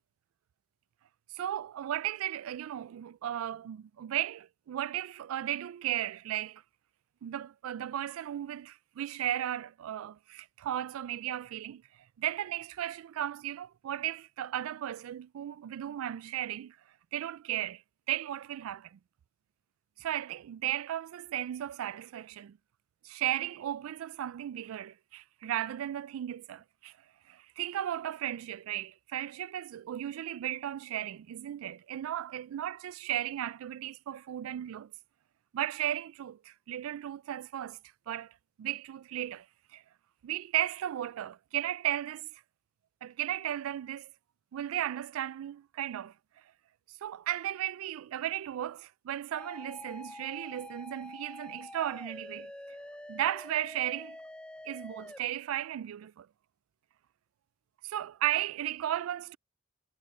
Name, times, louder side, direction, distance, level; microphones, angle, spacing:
voice 1, 1.3-6.6 7.2-11.8 12.2-16.8 17.1-17.8 18.1-19.0 20.0-22.6 23.0-27.0 27.3-34.9 35.5-37.8 38.1-38.3 38.6-39.5 39.7-39.8 40.2-42.4 43.0-44.1 44.5-46.1 47.0-52.5 53.1-54.2 54.6-56.3 57.8-59.4, right 12 dB, 90° right, 0.3 m, -35 dB
sound 1, 49.3-55.2, left 1 dB, 5° left, 0.3 m, -46 dB
head